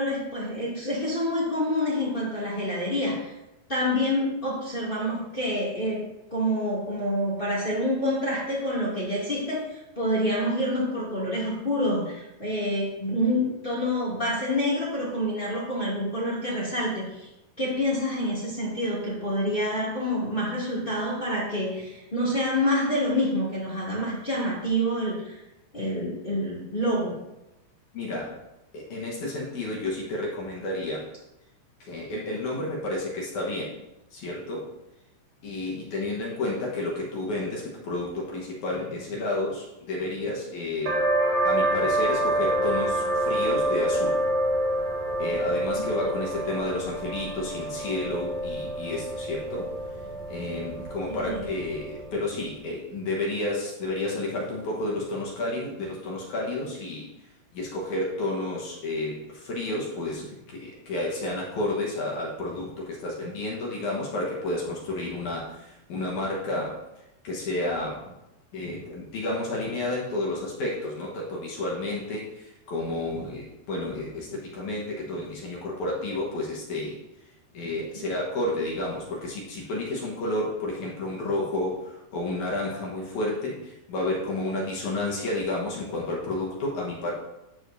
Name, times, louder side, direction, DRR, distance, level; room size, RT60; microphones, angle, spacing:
voice 1, 0.0-3.3 3.7-6.0 6.3-17.3 17.6-25.4 25.7-27.1 45.7-45.9 51.1-51.4, equal, 20° left, -6 dB, 1.4 m, -27 dB
voice 2, 27.9-28.4 28.7-31.1 31.8-33.8 34.1-34.7 35.4-41.0 41.4-44.2 45.2-49.7 50.3-57.1 57.5-66.8 67.2-68.1 68.5-77.0 77.5-87.1, left 2 dB, 65° left, -3 dB, 2.1 m, -31 dB
sound 1, 40.9-52.2, right 1 dB, 60° right, 2.3 m, -27 dB
12.0 x 6.7 x 2.7 m, 0.93 s
omnidirectional pair, 4.8 m